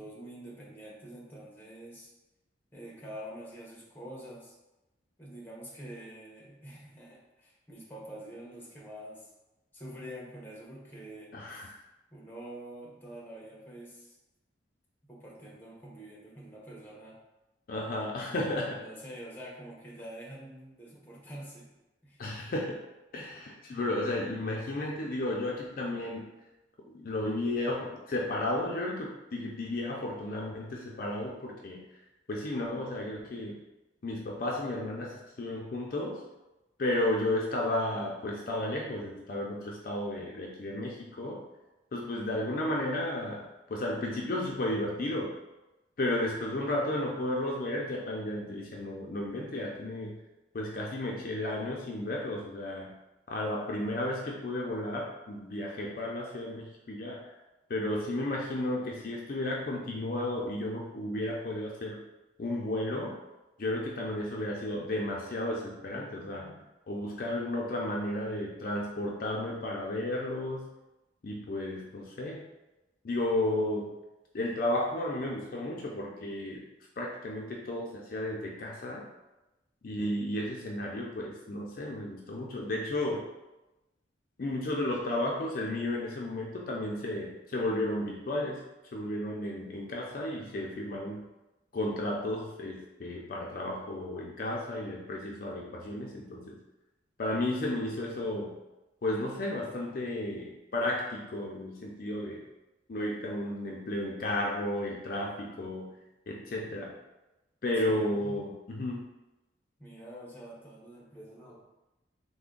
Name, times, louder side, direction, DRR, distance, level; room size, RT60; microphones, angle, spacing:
voice 1, 0.0-2.1 2.7-4.6 5.2-9.3 9.7-11.7 12.1-14.2 15.1-17.2 18.2-21.7 22.0-22.2 107.9-108.4 109.8-111.6, right 1 dB, 10° left, -4 dB, 0.6 m, -46 dB
voice 2, 11.3-11.8 17.7-18.8 22.2-22.8 23.1-26.2 26.8-31.8 32.3-33.6 34.0-36.2 36.8-41.4 41.9-45.4 46.0-50.2 50.5-52.9 53.3-57.3 57.7-62.0 62.4-63.2 63.6-70.7 71.2-72.5 73.0-73.9 74.3-76.7 77.0-79.0 79.8-83.2 84.4-88.6 88.9-91.2 91.7-96.6 97.2-98.5 99.0-102.4 102.9-106.0 106.3-106.9 107.6-109.0, left 1 dB, 50° left, -2 dB, 0.4 m, -33 dB
3.3 x 2.1 x 3.7 m, 1.0 s
head